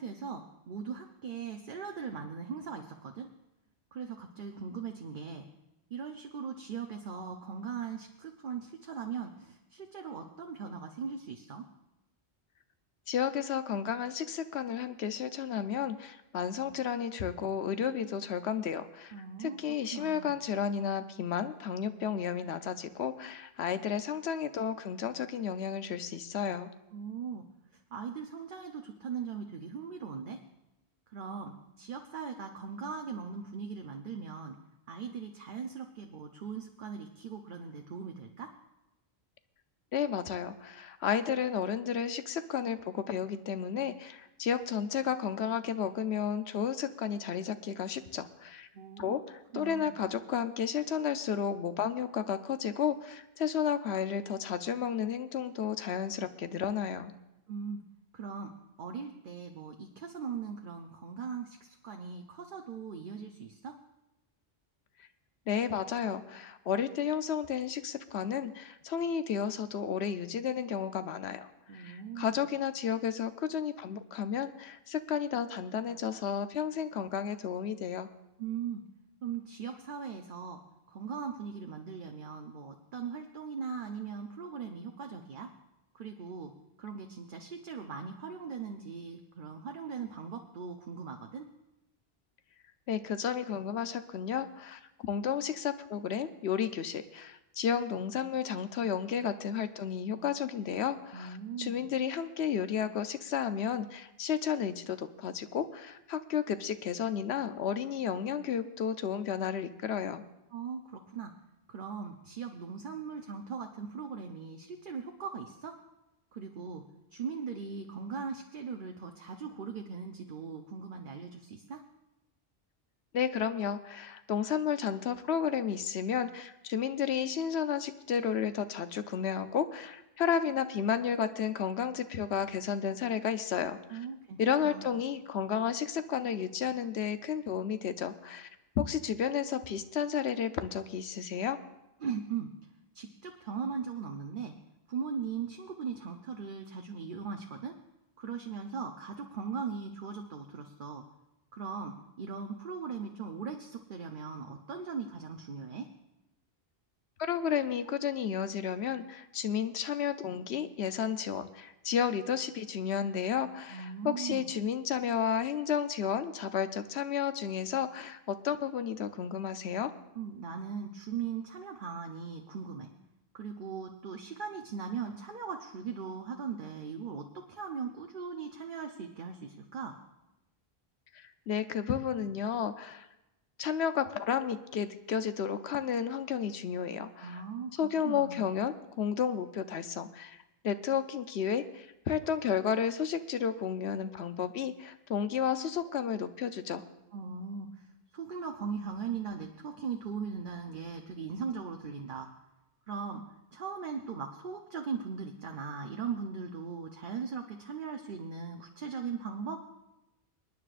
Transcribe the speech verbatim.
에서 모두 함께 샐러드를 만드는 행사가 있었거든? 그래서 갑자기 궁금해진 게 이런 식으로 지역에서 건강한 식습관 실천하면 실제로 어떤 변화가 생길 수 있어? 지역에서 건강한 식습관을 함께 실천하면 만성 질환이 줄고 의료비도 절감돼요. 어, 특히 그렇구나. 심혈관 질환이나 비만, 당뇨병 위험이 낮아지고 아이들의 성장에도 긍정적인 영향을 줄 수 있어요. 오, 아이들 성장에도 좋다는 점이 되게 흥미로운데? 그럼 지역사회가 건강하게 먹는 분위기를 만들면 아이들이 자연스럽게 뭐 좋은 습관을 익히고 그러는 데 도움이 될까? 네, 맞아요. 아이들은 어른들의 식습관을 보고 배우기 때문에 지역 전체가 건강하게 먹으면 좋은 습관이 자리 잡기가 쉽죠. 오, 또 또래나 그렇구나. 가족과 함께 실천할수록 모방 효과가 커지고 채소나 과일을 더 자주 먹는 행동도 자연스럽게 늘어나요. 음, 그럼 어릴 때 뭐 익혀서 먹는 그런 건강한 식습관이 커서도 이어질 수 있어? 네, 맞아요. 어릴 때 형성된 식습관은 성인이 되어서도 오래 유지되는 경우가 많아요. 오, 가족이나 지역에서 꾸준히 반복하면 습관이 더 단단해져서 평생 건강에 도움이 돼요. 음, 그럼 지역 사회에서 건강한 분위기를 만들려면 뭐 어떤 활동이나 아니면 프로그램이 효과적이야? 그리고 그런 게 진짜 실제로 많이 활용되는지 그런 활용되는 방법도 궁금하거든? 네, 그 점이 궁금하셨군요. 공동 식사 프로그램, 요리 교실, 지역 농산물 장터 연계 같은 활동이 효과적인데요. 오, 주민들이 함께 요리하고 식사하면 실천 의지도 높아지고 학교 급식 개선이나 어린이 영양 교육도 좋은 변화를 이끌어요. 어, 그렇구나. 그럼 지역 농산물 장터 같은 프로그램이 실제로 효과가 있어? 그리고 주민들이 건강한 식재료를 더 자주 고르게 되는지도 궁금한데 알려줄 수 있어? 네, 그럼요. 농산물 잔터 프로그램이 있으면 주민들이 신선한 식재료를 더 자주 구매하고 혈압이나 비만율 같은 건강 지표가 개선된 사례가 있어요. 어, 이런 괜찮다. 활동이 건강한 식습관을 유지하는 데 큰 도움이 되죠. 혹시 주변에서 비슷한 사례를 본 적이 있으세요? 음, 직접 경험한 적은 없는데 부모님, 친구분이 장터를 자주 이용하시거든? 그러시면서 가족 건강이 좋아졌다고 들었어. 그럼 이런 프로그램이 좀 오래 지속되려면 어떤 점이 가장 중요해? 프로그램이 꾸준히 이어지려면 주민 참여 동기, 예산 지원, 지역 리더십이 중요한데요. 혹시 어. 주민 참여와 행정 지원, 자발적 참여 중에서 어떤 부분이 더 궁금하세요? 음, 나는 주민 참여 방안이 궁금해. 그리고 또 시간이 지나면 참여가 줄기도 하던데 이걸 어떻게 하면 꾸준히 참여할 수 있게 할 수 있을까? 네, 그 부분은요. 참여가 보람 있게 느껴지도록 하는 환경이 중요해요. 아, 소규모 그렇구나. 경연, 공동 목표 달성, 네트워킹 기회, 활동 결과를 소식지로 공유하는 방법이 동기와 소속감을 높여주죠. 어, 소규모 강의 강연이나 네트워킹이 도움이 된다는 게 되게 인상적으로 들린다. 그럼 처음엔 또 막 소극적인 분들 있잖아. 이런 분들도 자연스럽게 참여할 수 있는 구체적인 방법?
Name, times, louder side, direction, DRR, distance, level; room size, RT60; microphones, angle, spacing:
voice 1, 0.0-3.3 3.9-5.4 5.9-11.7 19.1-19.6 19.9-20.3 26.9-27.4 27.9-30.4 31.1-34.6 34.9-38.5 48.7-49.2 49.5-49.9 57.5-57.8 58.1-58.5 58.8-63.8 71.7-72.5 78.4-78.8 79.2-80.6 80.9-85.5 85.9-86.5 86.8-91.5 101.1-101.9 110.5-111.3 111.7-115.8 116.3-116.8 117.1-121.8 133.9-134.9 142.0-142.5 142.9-144.5 144.9-147.8 148.2-151.0 151.5-155.9 163.7-164.5 170.1-172.9 173.3-180.0 187.2-187.7 188.0-188.5 197.1-197.7 198.1-202.3 202.9-203.2 203.5-209.6, right 6 dB, 55° right, 3 dB, 0.9 m, -39 dB
voice 2, 13.1-19.1 19.4-26.7 39.9-48.7 49.0-57.1 65.5-71.5 71.7-78.1 92.9-94.8 95.1-110.2 123.1-134.1 134.4-138.5 138.8-141.6 157.2-169.9 181.1-183.1 183.6-187.4 187.8-190.4 190.6-196.8, left 8 dB, 85° left, 11 dB, 0.9 m, -32 dB
28.5 x 9.6 x 2.5 m, 0.95 s
omnidirectional pair, 1.1 m